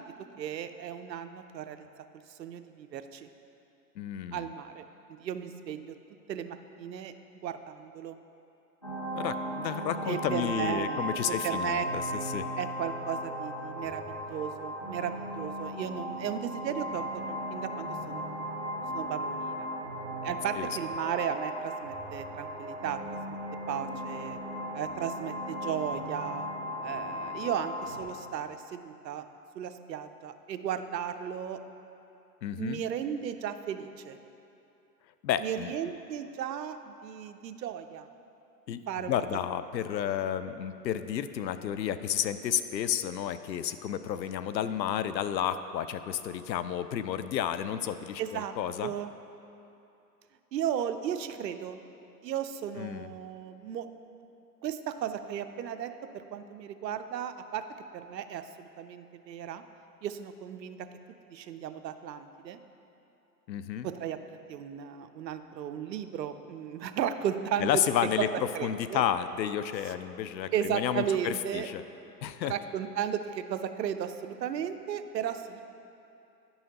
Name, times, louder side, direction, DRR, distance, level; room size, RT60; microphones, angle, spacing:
voice 1, 0.4-1.9 2.3-3.3 4.3-4.8 5.2-6.0 6.3-7.1 7.4-8.2 10.1-11.9 12.6-18.5 18.9-19.7 20.2-23.4 23.7-24.4 24.7-26.5 26.8-29.3 29.5-31.6 32.6-34.2 35.4-38.1 38.9-39.1 48.2-48.5 48.8-49.1 50.5-51.8 52.2-54.1 54.6-57.6 57.9-59.6 60.0-60.8 61.3-62.6 63.8-64.2 64.5-67.8 68.2-68.3 68.5-69.0 70.5-71.7 72.4-75.6, right 9 dB, 80° right, 9 dB, 0.6 m, -35 dB
voice 2, 4.0-4.4 9.1-12.5 20.6-20.7 32.4-32.8 35.2-35.7 38.7-48.9 52.8-53.1 63.5-63.9 67.6-68.3 68.6-71.8 72.2-72.5, left 10 dB, 90° left, 12 dB, 0.5 m, -31 dB
sound 1, 8.8-28.0, equal, 25° left, 0.3 m, -36 dB
10.0 x 5.6 x 2.8 m, 2.8 s
hypercardioid pair, 140°, 50 cm